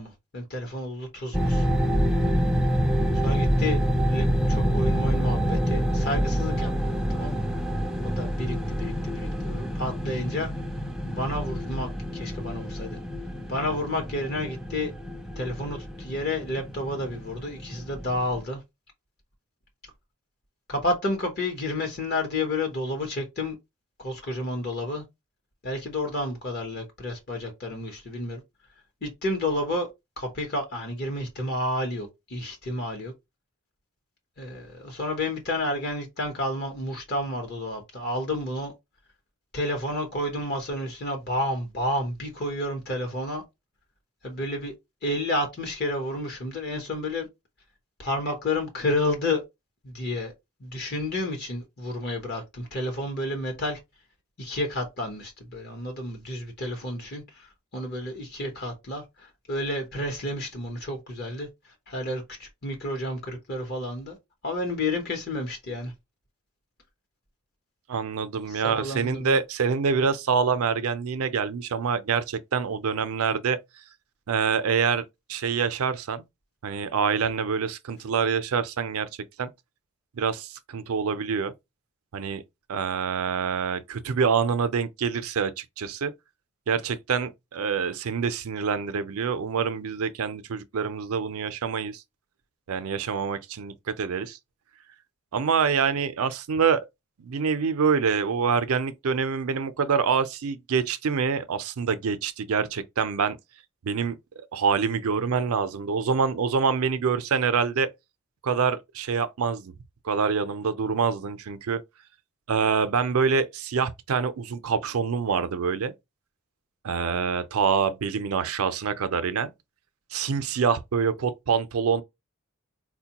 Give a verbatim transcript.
Benim telefon oldu tuzmuz. Sonra gitti çok oyun oyun muhabbeti. Saygısızlık yaptı. Tamam mı? O da birikti birikti birikti. Patlayınca bana vurmak, keşke bana vursaydı. Bana vurmak yerine gitti telefonu tuttu yere, laptopa da bir vurdu. İkisi de dağıldı. Kapattım kapıyı girmesinler diye, böyle dolabı çektim. Koskocaman dolabı. Belki de oradan bu kadar leg press bacaklarım güçlü, bilmiyorum. İttim dolabı, kapıyı ka yani girme ihtimali yok. İhtimali yok. Ee, sonra benim bir tane ergenlikten kalma muştam vardı dolapta. Aldım bunu. Telefonu koydum masanın üstüne. Bam bam bir koyuyorum telefona. Böyle bir elli altmış kere vurmuşumdur. En son böyle parmaklarım kırıldı diye düşündüğüm için vurmayı bıraktım. Telefon böyle metal ikiye katlanmıştı, böyle, anladın mı? Düz bir telefon düşün. Onu böyle ikiye katla. Öyle preslemiştim onu, çok güzeldi. Her yer küçük mikro cam kırıkları falandı. Ama benim bir yerim kesilmemişti yani. Anladım ya. Senin Sağlamdı. de senin de biraz sağlam ergenliğine gelmiş ama gerçekten o dönemlerde e, eğer şey yaşarsan, hani ailenle böyle sıkıntılar yaşarsan gerçekten biraz sıkıntı olabiliyor. Hani e, kötü bir anına denk gelirse açıkçası gerçekten e, seni de sinirlendirebiliyor. Umarım biz de kendi çocuklarımızda bunu yaşamayız. Yani yaşamamak için dikkat ederiz. Ama yani aslında bir nevi böyle o ergenlik dönemim benim o kadar asi geçti mi? Aslında geçti gerçekten. Ben benim halimi görmen lazımdı. O zaman o zaman beni görsen herhalde bu kadar şey yapmazdın. Bu kadar yanımda durmazdın çünkü e, ben böyle siyah bir tane uzun kapşonluğum vardı böyle. E, ta belimin aşağısına kadar inen. Simsiyah böyle kot pantolon,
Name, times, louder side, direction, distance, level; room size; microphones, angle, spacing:
voice 1, 0.0-1.7 3.2-3.8 4.1-7.4 8.0-10.5 11.1-13.0 13.5-14.9 15.4-18.6 20.7-23.5 24.0-25.0 25.6-28.4 29.0-29.9 30.2-33.1 34.4-38.7 39.5-43.4 44.2-44.7 45.0-47.3 48.0-49.4 49.8-50.3 50.6-53.8 54.4-57.5 57.7-61.5 61.9-64.2 64.4-65.9 68.5-69.4, left 1 dB, 45° left, 0.8 m, -30 dB
sound 1, 1.3-18.4, equal, ahead, 0.3 m, -27 dB
voice 2, 67.9-73.6 74.3-75.0 75.3-76.2 76.6-79.1 79.4-79.5 80.2-81.5 82.1-82.4 82.7-86.1 86.7-92.0 92.7-94.4 95.3-96.8 97.2-103.4 103.8-104.1 104.5-107.9 108.4-109.7 110.0-111.8 112.5-115.9 116.8-119.5 120.1-122.0, right 6 dB, 80° right, 0.5 m, -26 dB
4.3 x 2.2 x 2.8 m
head